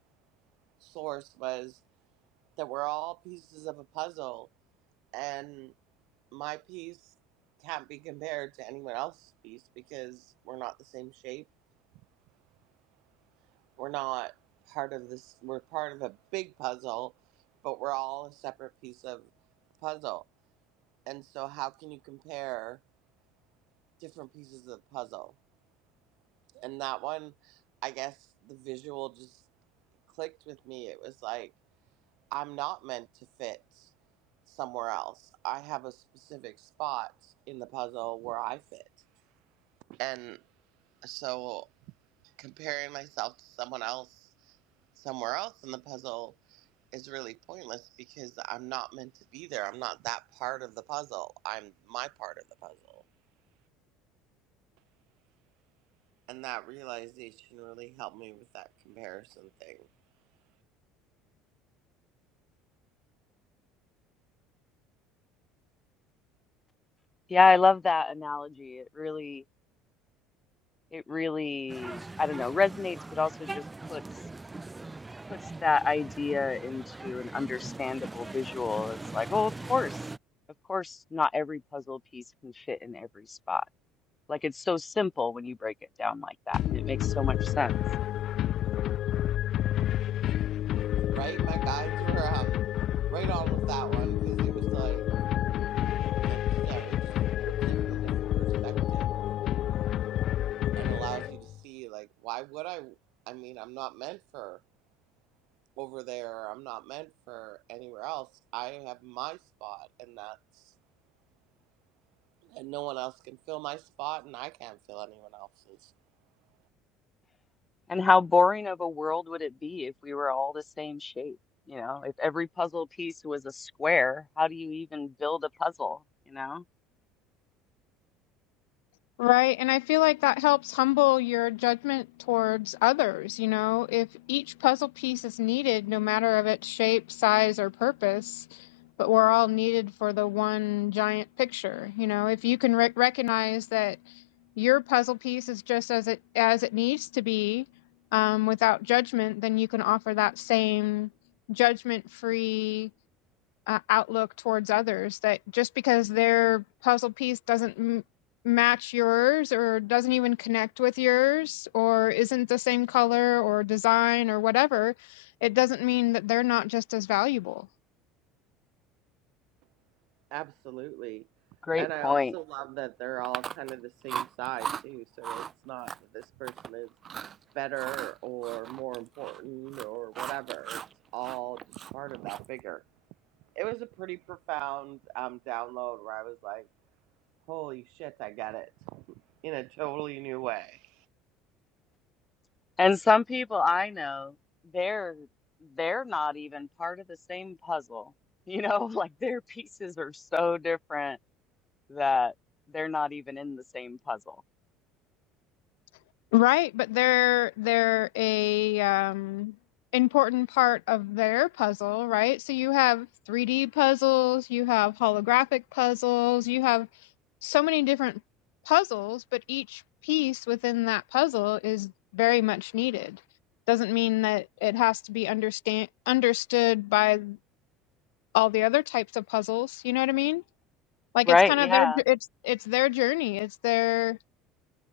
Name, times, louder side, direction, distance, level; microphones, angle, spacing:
voice 1, 0.8-1.8 2.6-4.5 5.1-5.7 6.3-7.0 7.6-11.4 13.8-14.4 14.7-17.1 17.6-19.3 19.8-20.2 21.1-22.8 24.0-25.3 26.5-29.4 30.2-31.5 32.3-33.1 33.4-33.9 34.5-38.8 39.9-40.4 41.0-41.7 42.4-44.6 45.0-46.6 46.9-53.0 56.3-59.9 91.1-92.6 93.1-95.1 96.3-97.1 97.5-99.1 100.8-103.0 103.3-104.6 105.8-110.6 112.5-115.9 170.3-171.3 171.8-176.9 177.5-180.8 181.1-182.8 183.6-186.7 187.5-189.1 189.4-191.0, right 25 dB, 70° right, 3.4 m, -38 dB
voice 2, 67.3-69.4 70.9-73.6 73.9-74.0 75.6-80.0 80.7-83.6 84.3-85.7 86.0-87.7 117.9-121.4 121.7-126.0 126.3-126.6 171.7-172.3 192.8-194.3 194.7-195.3 195.8-197.0 197.3-198.1 198.5-201.2 201.9-202.3 202.7-204.4 231.3-232.0, left 4 dB, 20° left, 0.4 m, -28 dB
sound 1, 71.7-80.2, right 3 dB, 15° right, 4.7 m, -41 dB
sound 2, 86.5-101.6, left 12 dB, 55° left, 0.7 m, -29 dB
voice 3, 129.2-138.7 139.0-144.0 144.6-147.6 148.1-151.1 151.5-152.9 153.7-158.0 158.4-167.7 206.3-209.5 209.9-216.9 217.4-218.2 218.7-223.2 223.7-227.4 228.3-230.4 231.1-232.2 232.4-234.2, left 22 dB, 85° left, 0.6 m, -25 dB
Chewing mastication, 173.2-173.8 174.1-174.8 175.2-175.5 175.9-176.7 177.0-177.4 177.8-179.4 179.7-180.9 181.2-182.6, right 8 dB, 40° right, 0.5 m, -38 dB
supercardioid pair, 100°, 0 cm